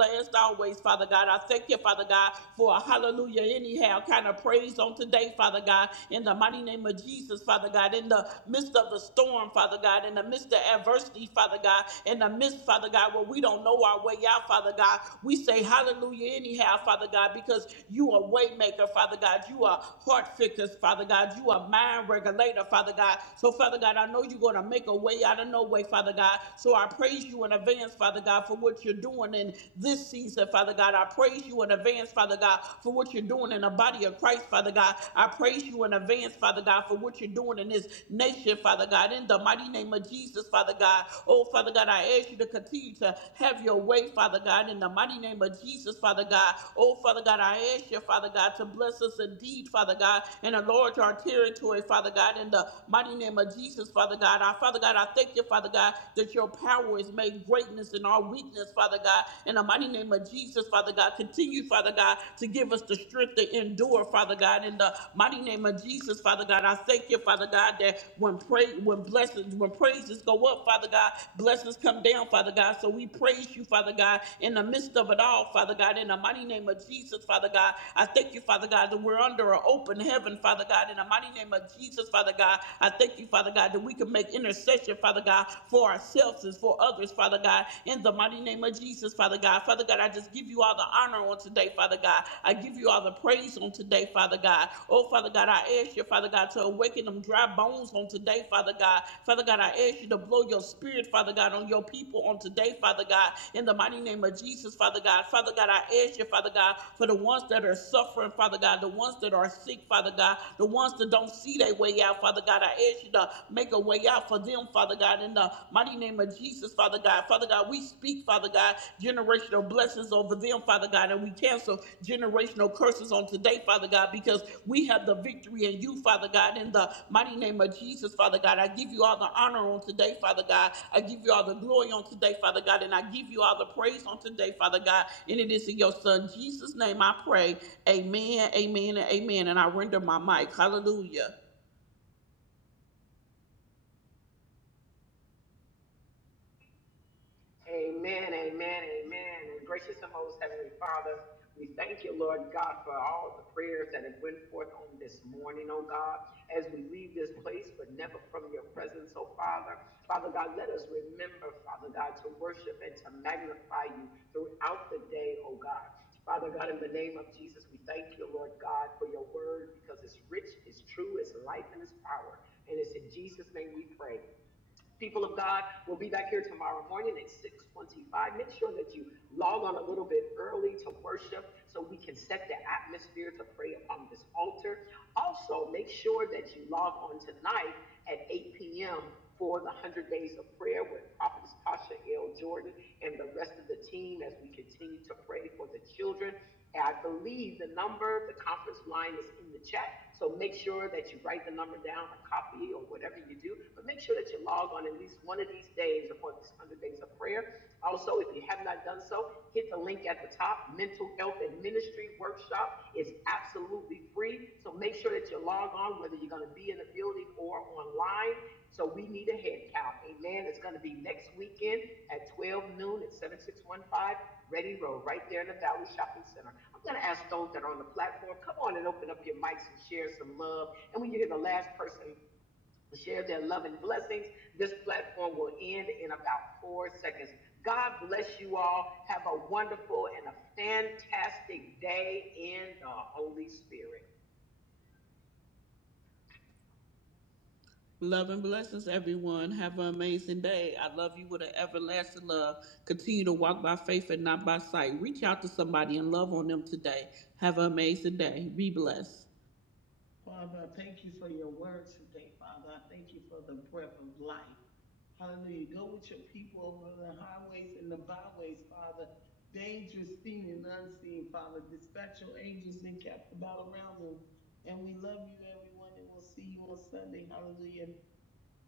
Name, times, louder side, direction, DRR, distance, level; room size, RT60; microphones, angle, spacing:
voice 1, 0.0-141.3 248.0-252.5 252.9-257.1 257.4-259.1, right 6 dB, 65° right, 15 dB, 0.5 m, -26 dB
voice 2, 147.6-151.2 151.6-159.8 160.1-164.1 164.3-165.9 166.3-172.4 172.7-174.2 175.0-177.5 177.7-179.0 179.3-181.4 181.7-183.3 183.6-189.1 189.4-190.3 190.6-194.3 194.6-196.3 196.7-199.9 200.2-206.9 207.2-207.4 207.8-209.2 209.5-214.4 214.6-221.8 222.1-223.4 223.6-224.2 224.5-232.1 232.9-237.3 237.6-244.0, equal, 10° left, 4 dB, 1.1 m, -38 dB
voice 3, 260.2-264.5 265.2-269.1 269.5-274.2 274.6-277.9, equal, 55° left, 6 dB, 1.2 m, -46 dB
29.5 x 13.5 x 3.1 m, 0.81 s
head